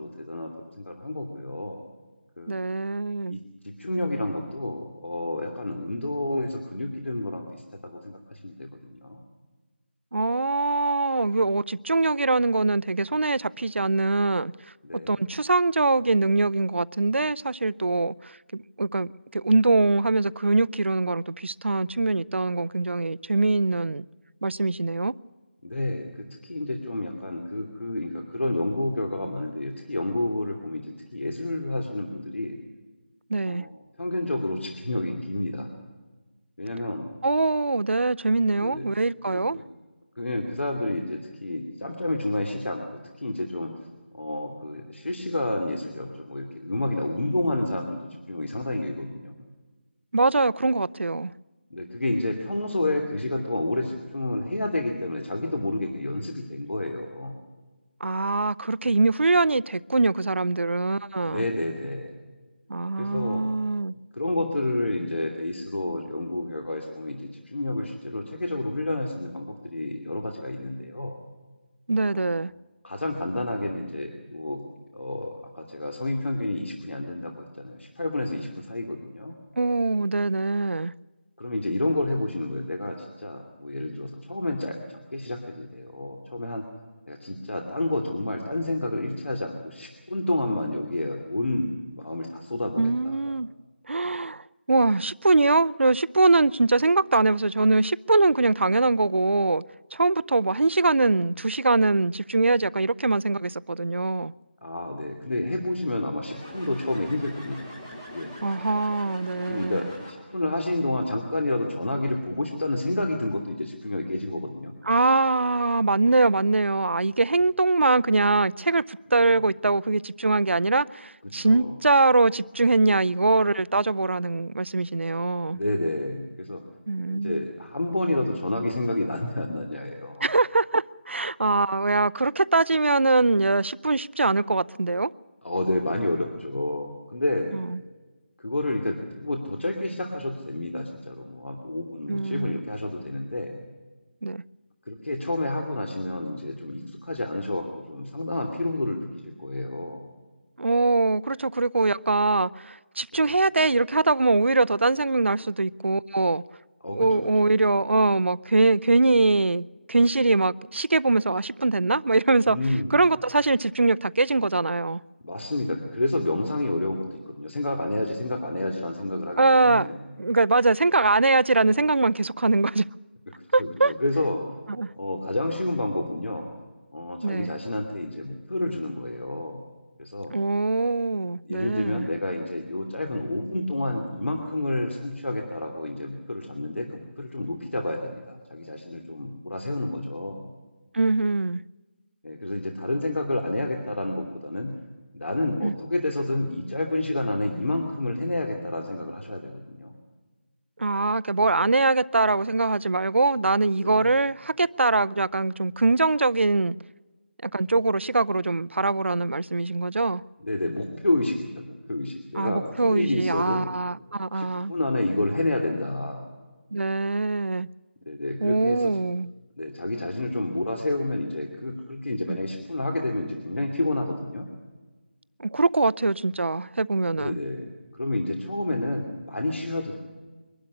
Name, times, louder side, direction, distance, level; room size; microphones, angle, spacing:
voice 1, 0.0-1.8 2.4-2.6 3.3-3.4 3.6-9.2 14.8-15.1 25.6-32.6 33.5-33.7 34.0-35.7 36.6-37.1 38.6-38.9 39.2-39.6 40.2-42.8 43.2-43.7 44.1-48.0 48.3-49.4 51.7-57.4 61.2-62.2 63.0-63.4 64.1-71.2 72.1-72.3 72.8-74.6 74.9-79.4 81.4-84.7 85.1-86.7 87.1-93.3 104.6-107.6 108.1-108.3 109.5-114.7 119.1-119.2 121.3-121.7 125.5-126.6 127.1-130.2 135.4-137.5 138.4-143.5 144.9-150.0 153.1-153.2 156.8-157.3 162.5-163.0 165.2-170.0 173.6-174.4 175.0-176.5 176.9-179.6 180.0-180.3 181.5-190.5 192.2-194.7 195.1-200.0 203.8-204.1 210.4-213.7 214.3-216.2 218.1-218.9 219.6-224.5 227.1-227.7 227.9-230.0, left 1 dB, 85° left, 2.9 m, -29 dB
voice 2, 2.5-3.4 10.1-14.5 15.1-24.0 24.4-25.1 33.3-33.7 37.2-39.6 50.1-51.3 58.0-61.5 62.7-63.9 71.9-72.5 79.6-80.9 92.8-93.5 93.9-99.6 99.9-104.3 108.4-109.9 114.9-125.6 126.9-127.5 130.2-135.1 137.5-137.8 142.1-142.6 144.2-144.4 150.6-156.4 156.9-162.6 162.9-165.0 169.4-169.9 170.2-172.8 173.5-173.9 174.8-174.9 177.2-177.5 180.3-182.1 190.9-191.6 195.6-195.7 200.8-206.8 207.4-210.2 212.4-214.7 216.7-217.7 218.4-219.3 222.3-222.4 225.4-227.4, right 3 dB, 75° right, 0.5 m, -23 dB
sound 1, 106.3-110.5, equal, 10° left, 1.2 m, -42 dB
23.0 x 12.0 x 9.7 m
figure-of-eight pair, 180°, 6 cm